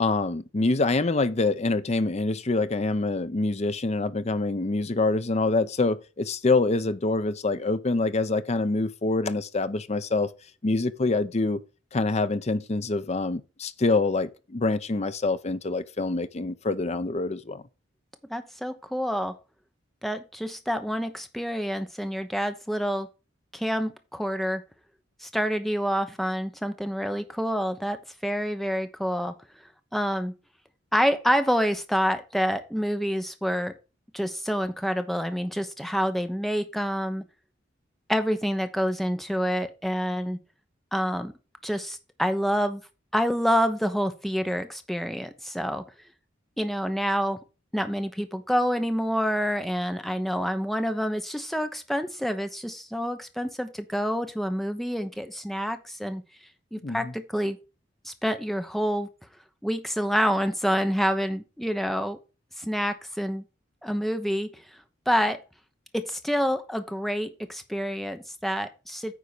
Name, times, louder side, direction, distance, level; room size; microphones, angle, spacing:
voice 1, 0.0-10.3 10.6-11.6 11.9-17.6 56.8-57.1, left 3 dB, 35° left, 0.6 m, -25 dB
voice 2, 18.3-19.3 20.0-23.1 23.5-24.6 25.2-29.3 29.9-30.3 30.9-33.7 34.1-37.2 38.1-40.4 40.9-41.3 41.6-42.8 43.1-45.8 46.6-47.4 47.7-56.2 56.7-57.6 58.0-59.1 59.6-62.2 62.6-63.4 63.8-64.6 65.1-65.4 65.9-69.1, equal, ahead, 0.9 m, -27 dB
9.5 x 3.7 x 6.7 m
head